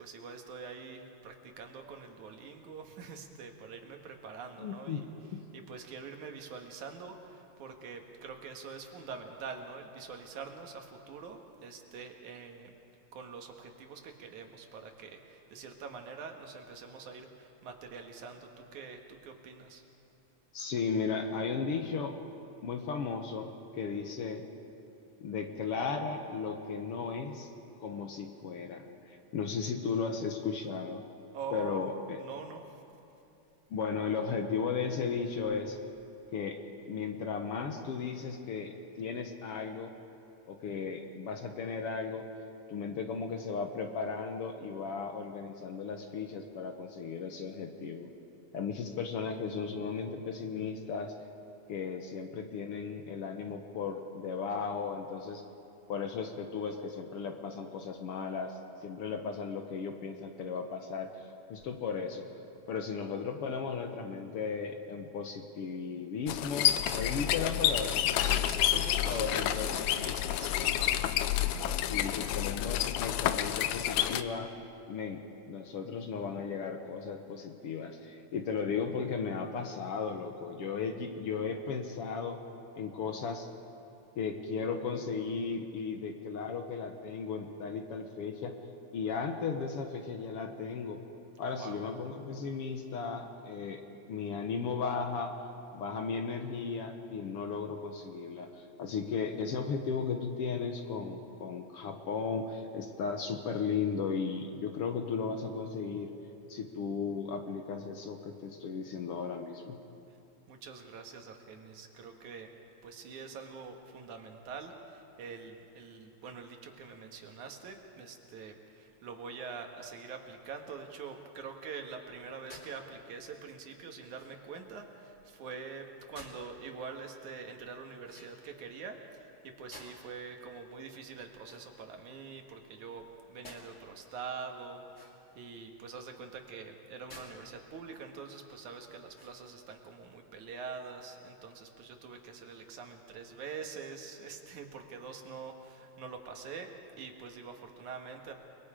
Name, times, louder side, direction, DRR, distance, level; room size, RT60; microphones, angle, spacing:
voice 1, 0.0-5.1 5.5-12.7 13.1-19.8 31.3-31.9 32.2-32.8 67.2-67.5 68.2-71.9 91.5-91.8 110.5-112.5 112.8-146.7 147.0-148.3, right 5 dB, 85° right, 4 dB, 3.0 m, -45 dB
voice 2, 4.6-5.0 5.3-5.4 20.5-22.2 22.6-24.4 25.2-27.5 27.8-31.0 31.5-32.2 33.7-35.8 36.3-36.6 36.9-39.9 40.5-42.3 42.7-48.1 48.5-51.1 51.7-55.4 55.9-62.3 62.7-68.0 68.8-69.7 71.7-74.5 74.9-75.2 75.5-82.4 82.7-83.5 84.1-88.5 88.9-91.0 91.4-93.8 94.1-95.3 95.7-106.1 106.5-109.8, left 5 dB, 60° left, 5 dB, 1.7 m, -35 dB
sound 1, 66.3-74.2, left 12 dB, 85° left, 2.1 m, -29 dB
sound 2, 122.5-122.7 124.1-124.5 126.1-126.5 128.0-128.6 129.7-130.2 131.4-132.2 133.4-133.6 134.9-135.4 137.1-137.3 137.8-137.9 139.1-139.6, left 2 dB, 25° left, 2.6 m, -52 dB
29.5 x 21.0 x 5.0 m, 2.8 s
omnidirectional pair, 3.3 m